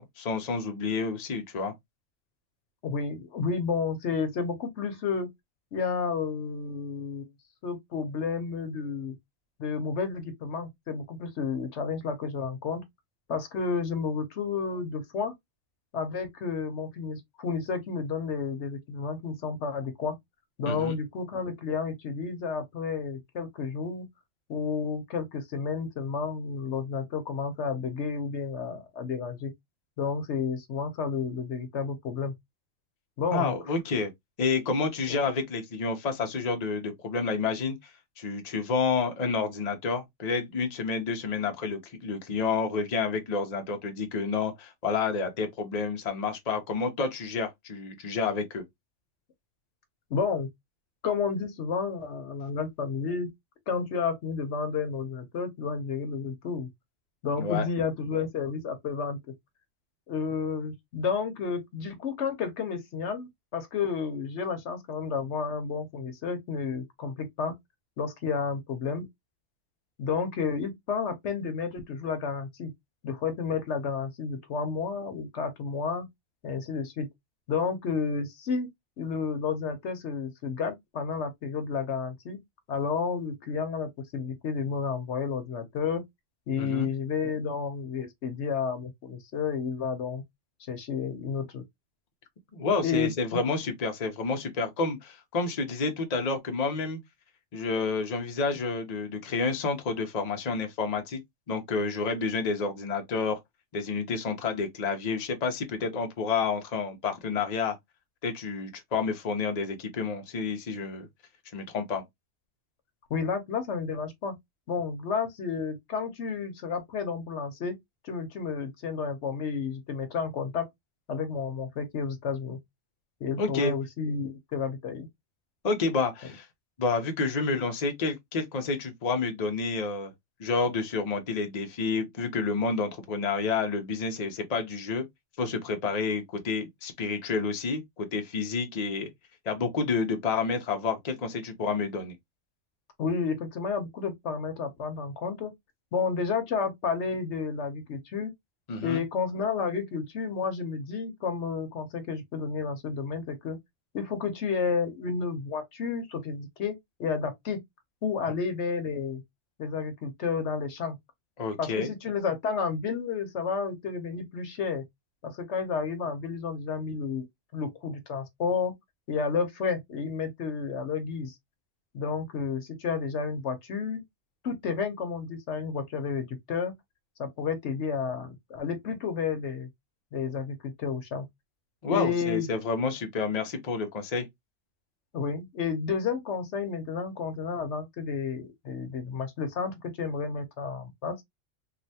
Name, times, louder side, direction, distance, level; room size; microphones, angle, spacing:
voice 1, 0.0-1.7 20.7-20.9 33.3-34.1 34.4-37.9 38.2-48.6 57.4-57.7 86.6-86.9 92.5-97.0 97.5-101.2 101.5-103.4 103.7-107.8 108.2-111.1 111.5-112.0 123.4-123.7 125.6-126.5 126.8-130.1 130.4-135.0 135.4-139.1 139.5-142.1 148.7-149.0 161.4-161.9 181.8-184.3, left 4 dB, 40° left, 0.7 m, -29 dB
voice 2, 2.8-5.3 5.7-7.3 7.6-9.1 9.6-12.8 13.3-15.3 15.9-20.1 20.6-24.1 24.5-29.5 30.0-32.3 33.2-33.5 50.1-50.5 51.0-53.3 53.7-56.7 57.2-59.2 60.1-67.5 68.0-69.1 70.0-72.7 73.0-76.1 76.4-77.1 77.5-78.7 79.0-82.4 82.7-86.0 86.5-90.2 90.7-91.6 92.8-93.4 113.1-114.3 114.7-117.8 118.0-120.7 121.1-122.6 123.2-125.1 143.0-145.5 145.9-148.3 148.8-153.6 153.9-156.7 157.0-157.6 158.0-159.2 159.6-161.0 161.6-164.8 165.2-167.3 167.5-168.7 169.1-171.3 171.9-174.0 174.4-176.7 177.2-179.7 180.1-181.3 181.9-182.5 185.1-191.2, left 5 dB, 70° left, 1.0 m, -31 dB
3.2 x 2.4 x 2.7 m
omnidirectional pair, 1.2 m